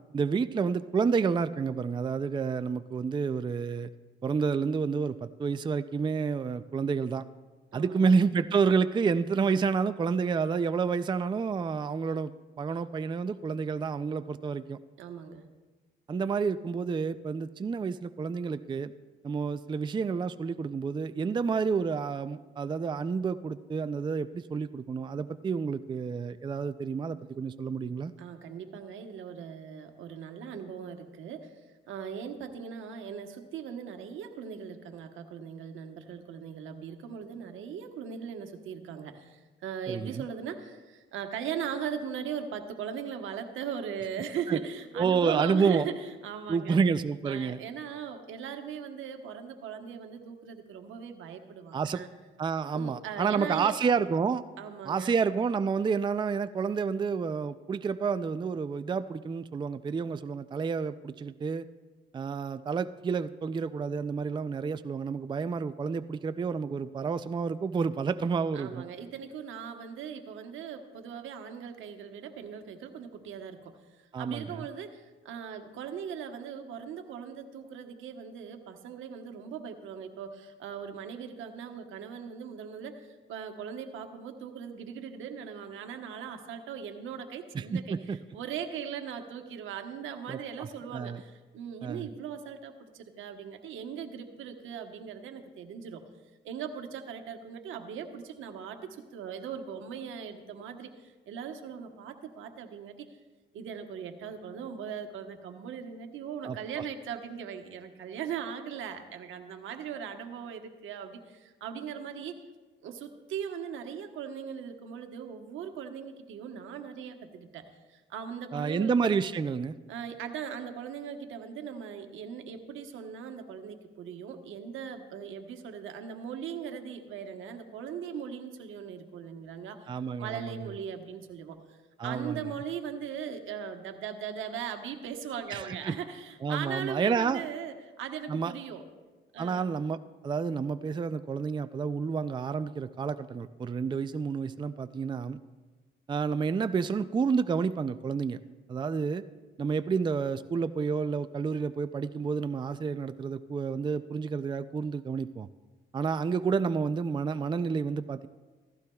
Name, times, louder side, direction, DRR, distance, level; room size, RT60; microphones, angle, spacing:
voice 1, 0.1-3.9 4.2-7.2 7.7-12.3 12.6-14.8 16.1-18.9 19.2-28.1 39.9-40.2 44.5-44.6 45.0-45.9 46.5-47.6 51.7-52.0 52.4-54.4 54.8-61.6 62.1-68.8 74.1-74.6 87.5-88.2 90.3-91.2 91.8-92.1 106.4-106.6 118.5-119.8 129.9-130.7 132.0-132.5 135.5-136.0 136.4-137.4 138.3-138.5 139.4-140.0 140.2-145.4 146.1-148.4 148.7-149.2 149.6-155.5 155.9-158.3, right 5 dB, 25° right, 11 dB, 0.4 m, -29 dB
voice 2, 7.7-8.1 15.0-15.4 28.2-31.5 31.9-46.8 47.3-52.1 52.7-53.7 54.6-55.1 68.5-73.8 74.2-96.0 96.4-103.1 103.5-112.4 112.8-118.9 119.9-129.9 130.2-138.8 139.3-139.6, right 7 dB, 85° right, 6 dB, 1.1 m, -39 dB
15.5 x 15.0 x 2.3 m, 1.3 s
cardioid pair, 90°, 20 cm